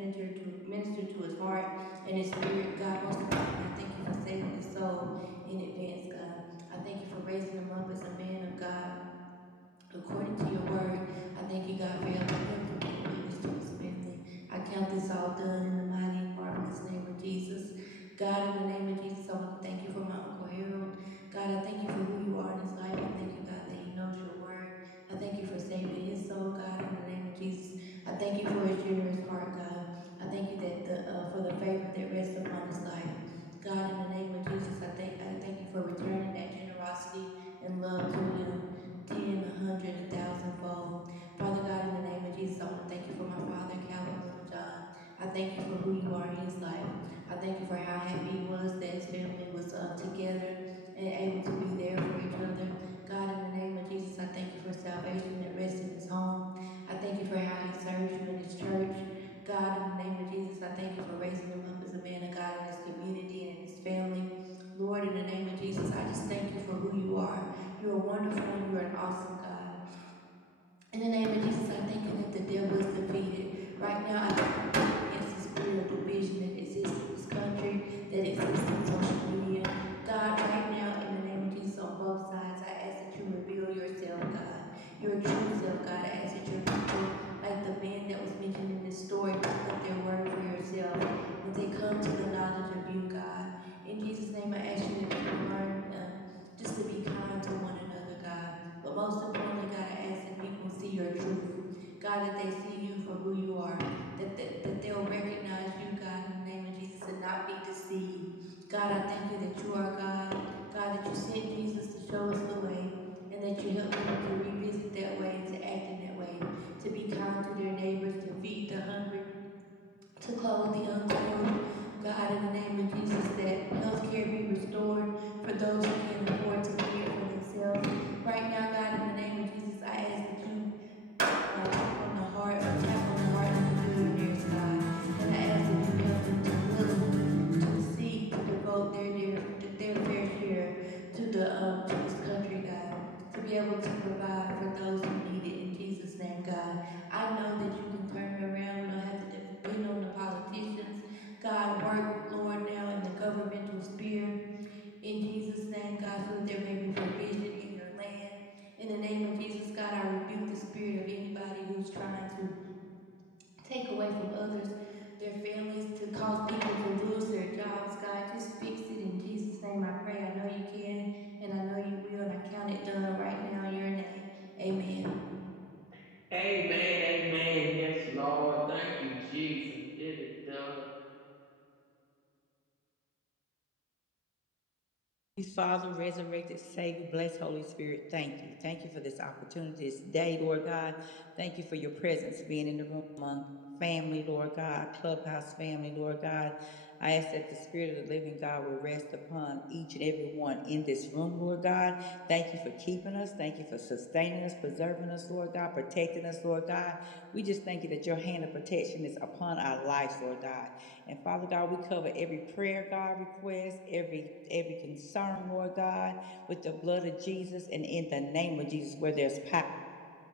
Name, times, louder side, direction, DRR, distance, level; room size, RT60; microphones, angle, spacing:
voice 1, 0.0-6.4 6.7-8.9 9.9-70.1 70.9-96.2 96.6-98.5 98.8-101.5 101.7-103.8 104.2-112.9 113.3-119.2 120.1-143.0 143.3-154.3 154.6-162.5 163.6-175.1, right 1 dB, 45° right, -3 dB, 2.9 m, -36 dB
sound 1, 132.6-137.9, equal, 70° right, 1.8 m, -31 dB
voice 2, 176.3-180.9, right 1 dB, 25° right, -8 dB, 1.7 m, -33 dB
voice 3, 185.4-193.4 193.8-199.0 199.3-219.6, left 3 dB, 35° left, 9 dB, 0.5 m, -35 dB
18.5 x 12.5 x 2.3 m, 2.6 s
head